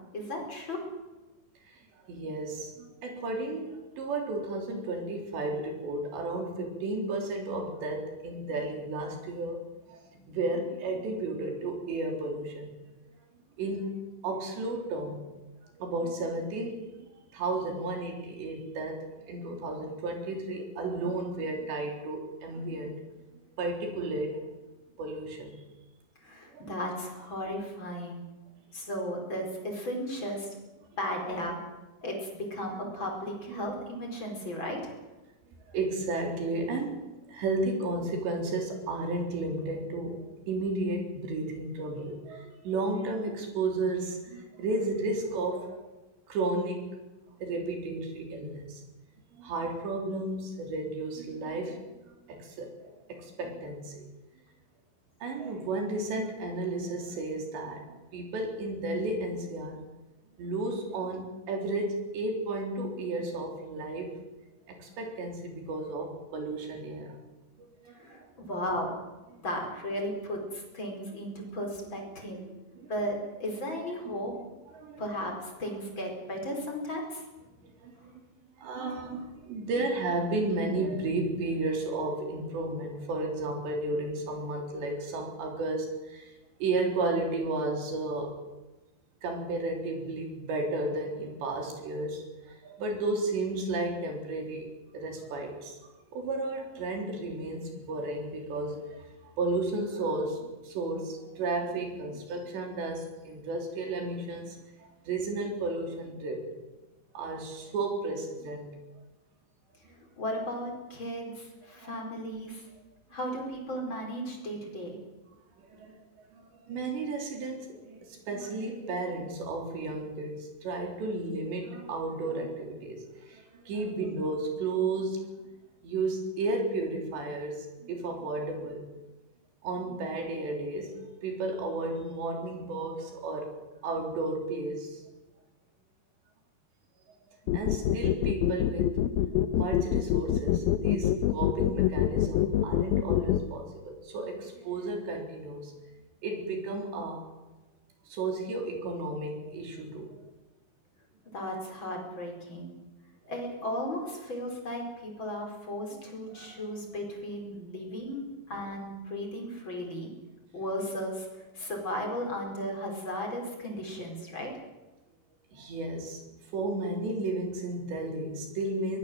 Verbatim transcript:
Is that true? Yes, according to a two thousand twenty-five report, around fifteen percent of deaths in Delhi last year were attributed to air pollution. In absolute term, about seventeen thousand one hundred eighty-eight deaths in two thousand twenty-three alone were tied to ambient particulate pollution. That's horrifying. So, this isn't just bad air, it's become a public health emergency, right? Exactly, and healthy consequences aren't limited to immediate breathing trouble. Long term exposures raise risk of chronic respiratory illness, heart problems, reduce life ex- expectancy. And one recent analysis says that people in Delhi N C R lose on average eight point two years of life expectancy because of pollution air. Wow, that really puts things into perspective. But is there any hope? Perhaps things get better sometimes? Uh, there have been many brief periods of improvement. For example, during some months like some August, air quality was uh, comparatively better than in past years, but those seems like temporary respites. Overall, trend remains worrying because pollution source, source, traffic, construction dust, industrial emissions, regional pollution drift are so persistent. What about kids, families? How do people manage day to day? Many residents, especially parents of young kids, try to limit outdoor activities, keep windows closed, use air purifiers if affordable. On bad air days, people avoid morning walks or outdoor plays, and still people with much resources, these coping mechanisms aren't always possible. So exposure continues. It become a socio-economic issue too. That's heartbreaking. It almost feels like people are forced to choose between living and breathing freely versus survival under hazardous conditions, right? Yes, for many livings in Delhi still means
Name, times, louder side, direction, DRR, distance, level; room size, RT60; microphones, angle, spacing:
voice 1, 0.1-0.8 10.0-10.4 26.2-28.2 28.7-30.5 31.0-31.6 32.0-34.8 68.0-69.0 69.4-72.5 72.9-74.3 75.0-77.2 109.9-112.7 113.1-115.0 151.3-152.7 153.3-160.1 160.5-164.5, equal, 25° left, 1 dB, 5.4 m, -35 dB
voice 2, 2.1-9.6 9.9-10.0 10.3-12.7 13.6-13.9 14.2-15.3 15.8-16.8 17.3-23.0 23.6-24.4 25.0-25.7 26.5-26.7 33.5-33.7 35.5-37.0 37.3-40.2 40.5-45.8 46.3-47.0 47.4-48.8 49.3-54.0 55.2-59.8 60.4-64.2 64.7-67.2 67.6-68.3 72.8-72.9 74.1-74.4 74.7-75.0 77.6-78.2 78.6-86.3 86.6-88.4 89.2-92.2 92.6-94.7 94.9-95.8 96.1-106.5 107.1-108.7 111.8-112.0 115.6-116.0 116.3-125.3 125.8-128.9 129.6-130.9 131.2-133.6 133.8-135.0 137.5-139.0 139.5-145.7 146.2-147.3 148.1-150.2 155.9-156.0 156.3-156.6 165.5-166.2 166.5-169.0, right 2 dB, 65° right, 3 dB, 5.9 m, -33 dB
sound 1, 137.5-143.4, left 12 dB, 85° left, 2.1 m, -25 dB
23.0 x 19.5 x 7.8 m, 1.1 s
omnidirectional pair, 5.5 m